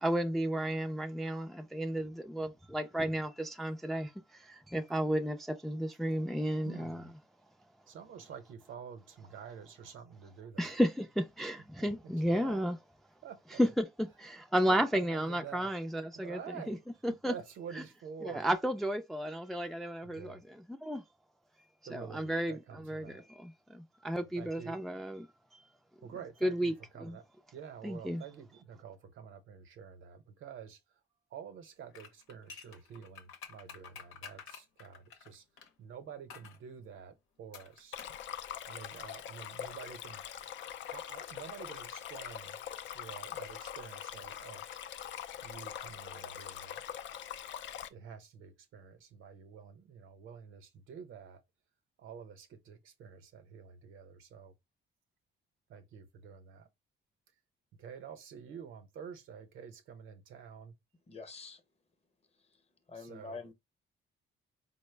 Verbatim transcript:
I wouldn't be where I am right now at the end of the, well, like right now at this time today, if I wouldn't have stepped into this room. And uh, it's almost like you followed some guidance or something to do that. Yeah. I'm laughing now. I'm not that's, crying, so that's a good right. thing. That's what it's for. Yeah, I feel joyful. I don't feel like I did when I first walked in. Oh. So I'm very, I'm very grateful. So I hope you Thank both you. have a well, great. good week. Yeah, thank well, you. Thank you, Nicole, for coming up here and sharing that, because all of us got to experience your healing by doing that. That's God. It's just nobody can do that for us. I mean, uh, I mean nobody can. Nobody can explain you know, that experience of, of you coming in and doing that. It has to be experienced, and by your willing, you know, willingness to do that, all of us get to experience that healing together. So, thank you for doing that. Kate, I'll see you on Thursday. Kate's coming in town. Yes. I'm, so, I'm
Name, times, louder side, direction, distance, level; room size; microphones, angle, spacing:
voice 1, 0.0-7.0 10.6-12.8 13.6-16.4 16.7-16.8 17.0-17.3 17.7-17.8 18.2-21.0 21.9-25.3 26.4-27.2 27.8-28.2, equal, ahead, 0.4 m, -33 dB
voice 2, 6.6-7.1 7.9-10.7 12.0-12.7 13.2-13.7 14.7-15.7 16.2-16.8 17.3-18.5 20.0-20.4 21.9-23.3 24.4-24.8 26.0-27.2 27.5-30.8 31.3-35.4 35.8-38.0 38.7-40.2 40.9-42.6 42.9-44.7 45.4-46.8 47.9-51.4 52.0-54.5 55.7-56.7 57.8-60.7 62.9-63.4, right 7 dB, 80° right, 0.8 m, -48 dB
sound 1, 31.9-35.7 36.3-36.6 37.5-38.2 38.5-38.6, left 6 dB, 90° left, 0.9 m, -50 dB
Stream, 37.9-47.9, left 10 dB, 70° left, 0.5 m, -43 dB
voice 3, 61.1-61.6 62.9-63.5, left 4 dB, 30° left, 0.8 m, -45 dB
4.4 x 2.1 x 3.3 m
cardioid pair, 90°, 20 cm